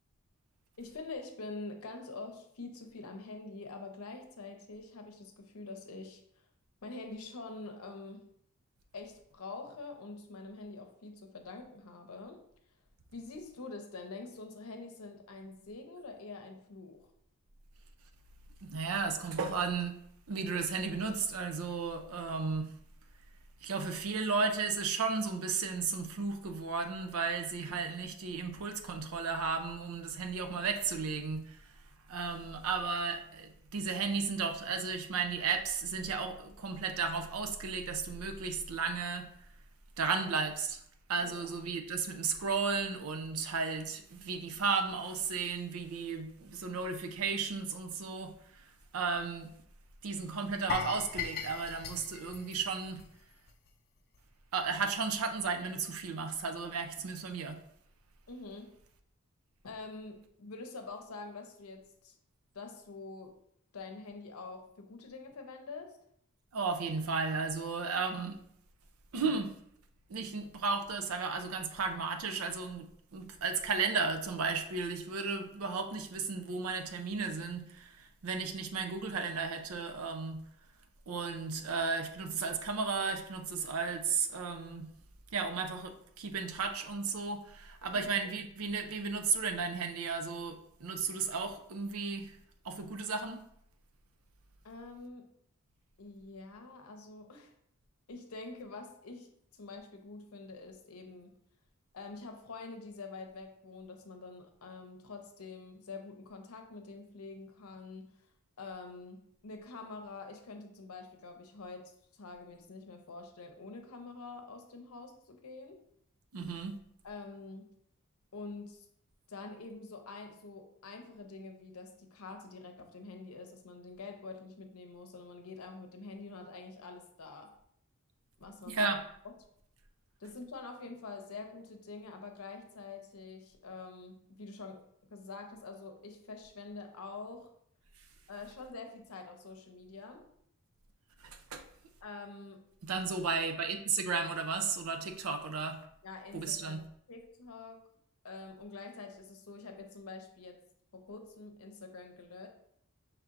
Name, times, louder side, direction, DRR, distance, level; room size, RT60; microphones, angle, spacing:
voice 1, 0.8-6.2 6.8-8.2 8.9-12.4 13.1-17.1 41.2-41.5 58.3-58.8 59.6-62.1 62.5-63.3 63.7-66.0 87.8-88.0 94.6-95.3 96.0-97.5 98.1-101.4 101.9-108.1 108.6-111.9 112.2-115.8 117.0-117.7 118.3-118.9 119.3-127.5 128.4-128.9 129.2-129.3 130.2-134.8 135.1-137.5 138.3-140.3 142.0-142.6 146.0-147.8 148.2-150.6 150.9-152.5, left 3 dB, 75° left, 5 dB, 0.7 m, -46 dB
voice 2, 18.6-20.0 20.3-22.7 23.6-31.7 32.1-39.3 40.0-40.8 41.1-49.5 50.0-53.0 54.5-57.6 66.5-68.4 69.1-69.5 70.1-80.4 81.1-84.9 85.3-92.4 92.6-93.4 116.3-116.8 128.7-129.0 141.2-141.6 142.8-145.8 146.3-146.8, right 4 dB, 70° right, 7 dB, 0.5 m, -34 dB
sound 1, 50.7-53.7 54.0-54.2 54.6-54.7, left 7 dB, 45° left, 0.5 m, -39 dB
5.8 x 3.3 x 2.5 m, 0.70 s
head